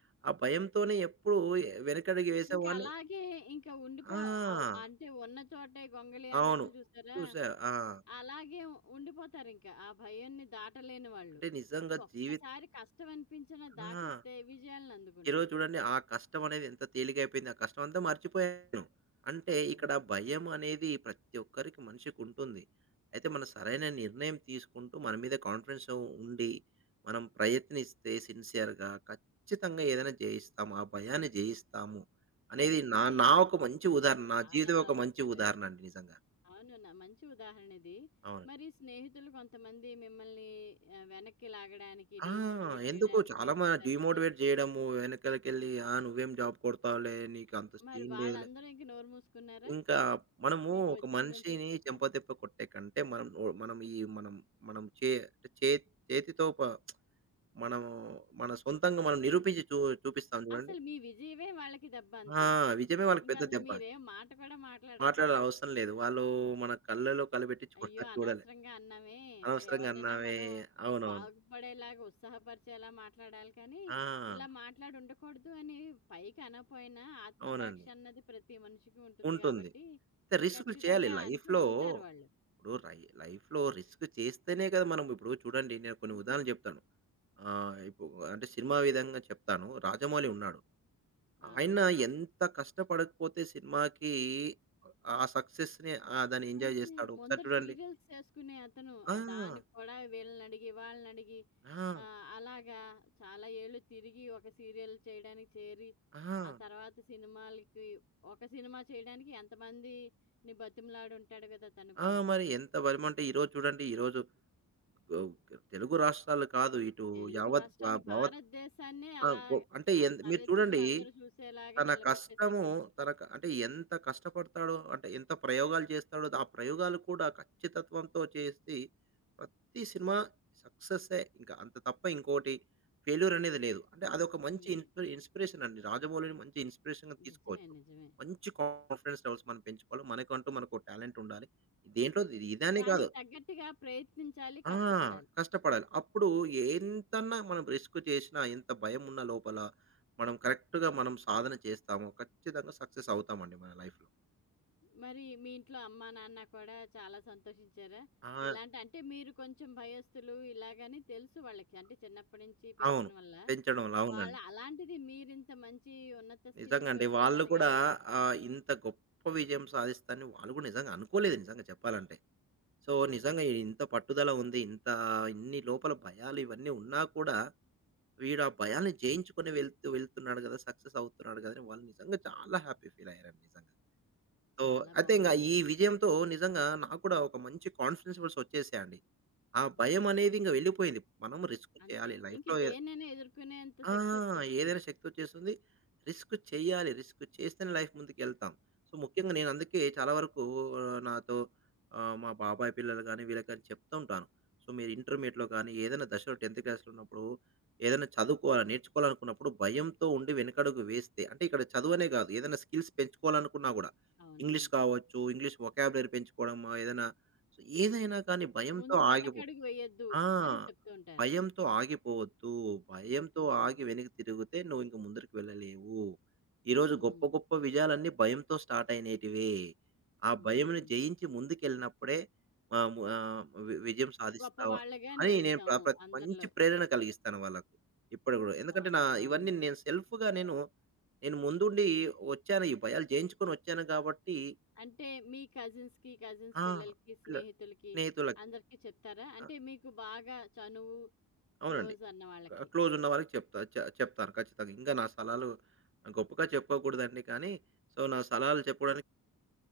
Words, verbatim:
ఆ భయంతోనే ఎప్పుడు వెనకడుగు ఇంక వేసేవాడిని. అలాగే ఇంక ఉండిపో ఆహ్, ఆ! అంటే ఉన్న చోటే గొంగలి అవును. అన్నట్టు చూసారా? చూసా. ఆ! అలాగే ఉండిపోతారింక. ఆ భయాన్ని దాటలేని వాళ్ళు. అంటే నిజంగా జీవి ఒక్కసారి కష్టం అనిపించినా ఆ! దాటిస్తే విజయాలను ఈరోజు అందుకుంటారు. చూడండి ఆ కష్టం అనేది ఎంత తేలికైపోయింది. ఆ కష్టం అంతా మర్చిపోయాను. అంటే ఇక్కడ హ్మ్. భయం అనేది ప్రతి ఒక్కరికి మనిషికుంటుంది. అయితే మనం సరైన నిర్ణయం తీసుకుంటూ మన మీద కాన్ఫిడెన్స్ ఉండి, మనం ప్రయత్నిస్తే సిన్సియర్‌గా ఖచ్చితంగా ఏదైనా జయిస్తాము. ఆ భయాన్ని జయిస్తాము అనేది నా నిజమే. నా ఒక మంచి ఉదాహరణ. నా చాలా జీవితం ఒక మంచి చక్కగా ఉదాహరణ అండి నిజంగా. అవును. న మంచి ఉదాహరణ ఇది. అవును. మరి స్నేహితులు కొంతమంది మిమ్మల్ని ఆహ్, వెనక్కి లాగడానికి, ఆ! డీమోటివేట్ ఎందుకు చేయడానికి చాలా మ ప్రయత్నిస్తారు కదా! డీమోటివేట్ చేయడము, వెనకాలకెళ్ళి "ఆ! నువ్వేం జాబ్ కొడతావులే, నీకు అంత మరి సీన్ లేదులే." వాళ్ళందరూ ఇంక నోరు మూసుకున్నారా? ఇంకా మనము ఒక మీకొచ్చిందని మనిషిని చెప్పేసి? చెంపదెప్ప కొట్టే కంటే, మనం ఓ మనం ఈ మనం మనం చే చే చేతితో ప మనం మన సొంతంగా మనం నిరూపించి చూ చూపిస్తాం చూడండి. అసలు మీ విజయమే వాళ్ళకి దెబ్బ ఆ! అంతే. విజయమే వాళ్ళకి పెద్ద ఇంకసలు దెబ్బ. మీరేం మాట కూడా మాట్లాడే మాట్లాడక్కర్లేదు. అవసరం లేదు. వాళ్ళు మన కళ్ళలో కళ్ళబెట్టి అయ్యో! చూడనే చూడాలి. అనవసరంగా అన్నామే, అనవసరంగా ఎవరినైనా అన్నామే మనం అవునవును. బాగుపడేలాగా ఉత్సాహపరిచేలా మాట్లాడాలి కానీ, ఆ! ఇలా మాట్లాడి ఉండకూడదు అని పైకి అనకపోయినా ఆత్మసాక్షి అవునండి. అన్నది ప్రతి మనిషికి ఉంటుంది ఉంటుంది. కాబట్టి, అయితే రిస్క్‌లు చేయాలి ఖచ్చితంగా లైఫ్‌లో. అనుకుంటుంటారు వాళ్ళు. ఇప్పుడు రై లైఫ్‌లో రిస్క్ చేస్తేనే కదా! మనం ఇప్పుడు చూడండి నేను కొన్ని ఉదాహరణలు చెప్తాను. ఆహ్, ఇప్పుడు అంటే సినిమా విధంగా చెప్తాను. 'రాజమౌళి' ఉన్నాడు. ఆ! ఆయన ఎంత కష్టపడకపోతే సినిమాకి ఆ సక్సెస్‌ని ఆహ్, దాన్ని ఎంజాయ్ అంతే. చేస్తాడు. ఒకసారి ముందర చూడండి. సీరియల్స్ చేసుకునే అతను ఆ! ఆహ్, దానికి కూడా వీళ్ళనడిగి, వాళ్ళనడిగి ఆ! ఆహ్, అలాగా చాలా ఏళ్ళు తిరిగి ఒక సీరియల్ చేయడానికి చేరి, ఆ ఆ! తర్వాత సినిమాలకి ఒక సినిమా చేయడానికి ఎంతమందిని బతిమలాడుంటాడు కదా! తను ఆ! కూడా. మరి ఎంత బలమంటే ఈరోజు చూడండి. ఈరోజు గవ్ తెలుగు రాష్ట్రాలు కాదు. ఇటు తెలుగు యావత్ భ రాష్ట్రాలు భవత్ భారతదేశాన్నే ఆ! అలా గొ అంటే ఆ ఎన్ మీరు తలెత్తుతూ చూడండి అందరూ చూసేలాగా తన కష్టము నిలబెట్టేసారు. తనక అంటే ఎంత కష్టపడతాడో, అంటే ఎంత ప్రయోగాలు చేస్తాడో, ఆ ప్రయోగాలు కూడా ఖచ్చితత్వంతో చేసి ప్రతి సినిమా సక్సెస్సే. ఇంకా అంత తప్ప ఇంకోటి ఫెయిల్యూర్ అనేది లేదు. అంటే అదొక మంచి నిజమే. ఇన్‌స్పి ఇన్‌స్పిరేషన్ అండి. 'రాజమౌళిని' మంచి ఇన్‌స్పిరేషన్‌గా నిజమే. తీసుకోవచ్చు. నిజమే. మంచి కాన్ఫిడెన్స్ లెవెల్స్ మనం పెంచుకోవాలి. మనకంటూ మనకు టాలెంట్ ఉండాలి. దేంట్లో ఇది ఇదనే కాదు. దానికి తగ్గట్టుగా ప్రయత్నించాలి, ఆ! కష్టపడాలి. కష్టపడాలి. అప్పుడు ఎంతన్నా మనం రిస్క్ చేసినా, ఎంత భయమున్న లోపల మనం కరెక్ట్‌గా మనం సాధన చేస్తామో, ఖచ్చితంగా సక్సెస్ అవుతామండి మన లైఫ్‌లో. మరి మీ ఇంట్లో అమ్మా, నాన్న కూడా చాలా సంతోషించారా? ఆ! ఇలాంటి అంటే మీరు కొంచెం భయస్థులు ఇలాగని తెలుసు వాళ్ళకి. అంటే చిన్నప్పటి నుంచి అవును. పెంచడం వల్ల. పెంచడం వల్ల వాళ్ళ అవునండి. అలాంటిది మీరింత మంచి ఉన్నత నిజంగా స్థితికి అండి. వచ్చి వాళ్ళు కూడా ఎదగారంటే ఆహ్, ఇంత గొప్ప విజయం సాధిస్తారని వాళ్ళు కూడా నిజంగా అనుకోలేదు నిజంగా చెప్పాలంటే. సో, నిజంగా ఇంత పట్టుదల ఉంది. ఇంత ఇన్ని లోపల భయాలు ఇవన్నీ ఉన్నా కూడా వీడు ఆ భయాల్ని జయించుకొని వెళ్తూ వెళ్తున్నాడు గదా! సక్సెస్ అవుతున్నాడు గదా! అని వాళ్ళు నిజంగా చాలా హ్యాపీ ఫీల్ అయ్యారండి నిజంగా. సో, చాలా అయితే ఇంగ ఈ బావుందండి. విజయంతో నిజంగా నాకు కూడా ఒక మంచి కాన్ఫిడెన్స్ లెవెల్స్ వచ్చేసాయండి. ఆ భయం అనేది ఇంక వెళ్ళిపోయింది. మనం రిస్క్ అంతే. చేయాలి ఇంక లైఫ్‌లో. ఏ దేన్నైనా ఎదుర్కొనేంత ఆ! శక్తి వచ్చేస్తుంది. ఏదైనా శక్తొచ్చేస్తుంది. రిస్క్ చేయాలి. రిస్క్ చేస్తేనే లైఫ్ ముందుకెళ్తాం. సో, ముఖ్యంగా నేను అందుకే చాలా వరకు ఆహ్, నాతో ఆహ్, మా బాబాయ్ పిల్లలు గాని, వీళ్ళకి గాని చెప్తూ ఉంటాను. సో, మీరు ఇంటర్మీడియేట్‌లో గాని, ఏదైనా దశలో టెన్త్ క్లాస్‌లో ఉన్నప్పుడు ఏదైనా చదువుకోవాలి, నేర్చుకోవాలనుకున్నప్పుడు భయంతో ఉండి వెనకడుగు వేస్తే అంటే ఇక్కడ చదువనే గాదు. ఏదైనా స్కిల్స్ పెంచుకోవాలనుకున్నా గూడా ఇంగ్లీష్ అవునవును. కావచ్చు, ఇంగ్లీష్ వొకాబులరీ పెంచుకోవడం ఏదైనా సో, ఏదైనా కానీ భయంతో ముందు ఆగిపో వెనకడుగు వేయొద్దు ఆ! అని చెప్తూ ఉంటారు. భయంతో ఆగిపోవద్దు. భయంతో హ్మ్. ఆగి వెనక్కి తిరిగితే నువ్వింక ముందరికి వెళ్ళలేవు. ఈరోజు గొప్ప హ్మ్. గొప్ప విజయాలన్నీ భయంతో స్టార్ట్ అయినేటివే. ఆ భయంని హ్మ్. జయించి ముందుకెళ్ళినప్పుడే ఆహ్, ము ఆహ్, వి విజయం సాధిస్తావు గొప్పవాళ్ళుగా అని నేను ప్ర నిలుస్తాము ప్ర మంచి అందరిలో. ప్రేరణ కలిగిస్తాను వాళ్ళకు. ఇప్పటికి గూడా. ఎందుకంటే నా బావుంది. ఇవన్నీ బావుంది. నేను సెల్ఫ్‌గా నేను, నేను ముందుండి వచ్చాను. ఈ భయాలు జయించుకొని వచ్చాను కాబట్టి అంటే మీ కజిన్స్‌కి, కజిన్స్ ఆ! పిల్లలకి, పిల్ల స్నేహితులకి స్నేహితులకి అందరికి చెప్తారా? ఆ! అంటే మీకు బాగా చనువు, అవునండి. క్లోజ్ అన్న ఆహ్, వాళ్ళకి. క్లోజ్ ఉన్న వాళ్ళకి చెప్తా. చె చెప్తాను ఖచ్చితంగా. ఇంకా నా సలహాలు గొప్పగా చెప్పుకోకూడదండి కానీ, సో, నా సలహాలు చెప్పడానికి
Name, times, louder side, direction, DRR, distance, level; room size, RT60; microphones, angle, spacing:
voice 1, 0.2-2.9 4.1-4.8 6.3-6.7 7.2-8.0 11.4-12.4 13.8-14.2 15.3-18.9 19.3-22.6 23.1-26.6 27.0-29.2 29.5-32.0 32.5-36.2 38.2-38.5 42.2-47.7 47.9-48.4 49.7-52.2 52.6-55.3 55.6-55.8 56.1-56.8 57.6-60.7 62.3-63.8 65.0-67.9 68.2-68.4 69.4-71.2 73.9-74.4 77.4-77.8 79.2-79.7 80.3-82.0 82.6-86.8 87.4-90.6 91.4-94.5 95.0-97.7 99.1-99.6 101.7-102.0 106.1-106.6 112.0-114.3 115.1-115.3 115.7-118.3 119.2-121.0 121.8-127.3 127.6-128.9 129.4-129.5 129.7-130.3 130.8-132.6 133.1-137.2 137.5-137.6 138.2-141.5 142.0-143.1 144.7-149.7 150.2-152.1 152.5-153.9 158.2-158.6 162.8-163.1 163.5-164.3 166.6-168.9 169.2-172.1 172.9-177.5 178.2-180.6 180.9-183.3 184.6-189.0 189.5-191.6 191.9-192.7 193.8-195.6 196.1-197.1 197.4-198.5 198.9-201.5 201.9-203.6 203.9-204.3 204.7-207.4 207.8-213.9 214.4-217.1 217.6-219.2 220.1-220.7 221.2-226.2 226.7-229.7 230.2-232.3 232.7-234.8 235.2-237.6 238.3-240.7 241.2-244.5 246.6-246.8 247.3-247.4 247.9-248.4 251.6-251.9 252.5-255.6 256.0-257.6 258.0-259.0, right 6 dB, 35° right, 0.6 m, -33 dB
voice 2, 2.5-7.4 8.1-11.4 12.0-15.5 19.7-19.9 32.9-33.2 34.4-35.0 35.3-35.4 36.4-38.1 38.4-43.5 43.8-44.2 47.8-49.8 50.7-52.0 60.5-62.5 63.2-65.4 67.8-70.6 71.0-73.9 74.3-80.0 80.5-82.3 86.0-86.5 91.4-91.7 96.6-101.4 101.9-105.9 106.4-110.1 110.4-112.2 117.1-119.6 119.9-122.8 134.5-134.9 137.2-138.1 142.8-145.3 154.9-158.1 158.4-163.5 164.1-167.9 172.9-173.3 184.6-185.4 189.8-190.0 191.8-194.7 199.2-199.6 214.2-214.7 218.7-221.2 223.4-223.8 226.9-227.3 230.4-230.9 234.2-236.5 238.7-239.5 244.8-248.0 248.4-251.1 251.7-252.7, left 5 dB, 50° left, 4.2 m, -47 dB
open air
wide cardioid pair, 105°, 36 cm